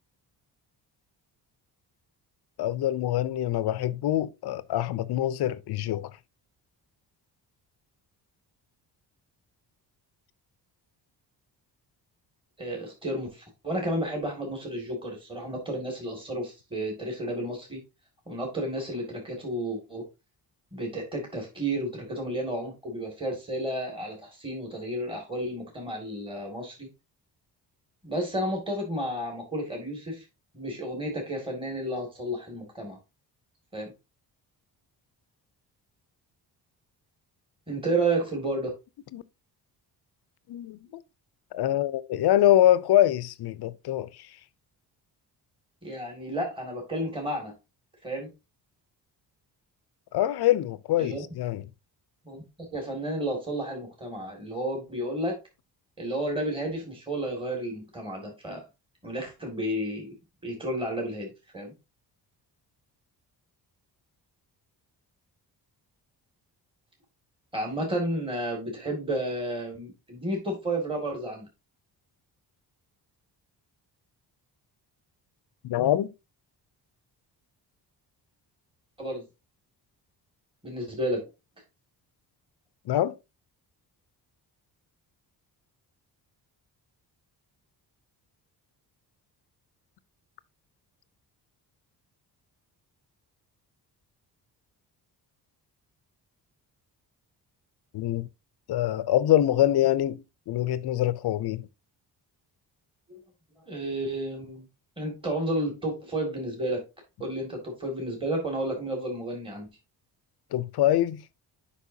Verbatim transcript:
افضل مغني انا بحبه آه، احمد ناصر الجوكر. آه، اختيار موفق، وانا كمان بحب احمد ناصر الجوكر الصراحه، من اكتر الناس اللي اثروا في تاريخ الراب المصري، ومن اكتر الناس اللي تراكاته بتحتاج تفكير، وتركاته مليانة عمق وبيبقى فيها رسالة على تحسين وتغيير أحوال المجتمع المصري. بس أنا متفق مع مقولة أبي يوسف، مش أغنيتك يا فنان اللي هتصلح المجتمع. فاهم؟ أنت إيه رأيك في البار ده؟ آه يعني هو كويس مش بطال. يعني لأ، أنا بتكلم كمعنى. فاهم؟ اه حلو اللي كويس هو يعني. أغنيتك يا فنان اللي هتصلح المجتمع، اللي هو بيقول لك اللي هو الراب الهادف مش هو اللي هيغير المجتمع ده. ف من الآخر بي... بيترول على الراب الهادف. فاهم؟ عامة آه، بتحب آه، اديني التوب فايف رابرز عندك. نعم. رابرز بالنسبة لك. نعم. مم. آه افضل مغني يعني من وجهة نظرك هو مين؟ آم، انت افضل توب فايف بالنسبة لك، قول لي انت التوب فايف بالنسبة لك وانا اقول لك مين افضل مغني عندي. توب فايف.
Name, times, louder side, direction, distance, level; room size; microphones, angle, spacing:
voice 1, 2.6-6.1 39.1-39.2 40.5-41.0 41.5-44.3 50.1-51.6 75.6-76.1 82.9-83.2 97.9-98.3 98.7-101.7 110.5-111.2, left 12 dB, 65° left, 0.6 m, -24 dB
voice 2, 12.6-17.8 18.3-20.1 20.7-26.9 28.0-30.3 30.5-33.0 33.7-33.9 37.7-38.7 45.8-47.5 48.0-48.3 51.0-51.2 52.3-52.4 52.7-55.4 56.0-58.6 59.0-60.1 60.4-61.7 67.5-71.5 79.0-79.2 80.6-81.3 103.1-103.2 103.7-104.7 105.0-106.8 107.2-109.7, right 1 dB, 10° right, 2.1 m, -32 dB
8.2 x 5.4 x 2.7 m
cardioid pair, 115°, 41 cm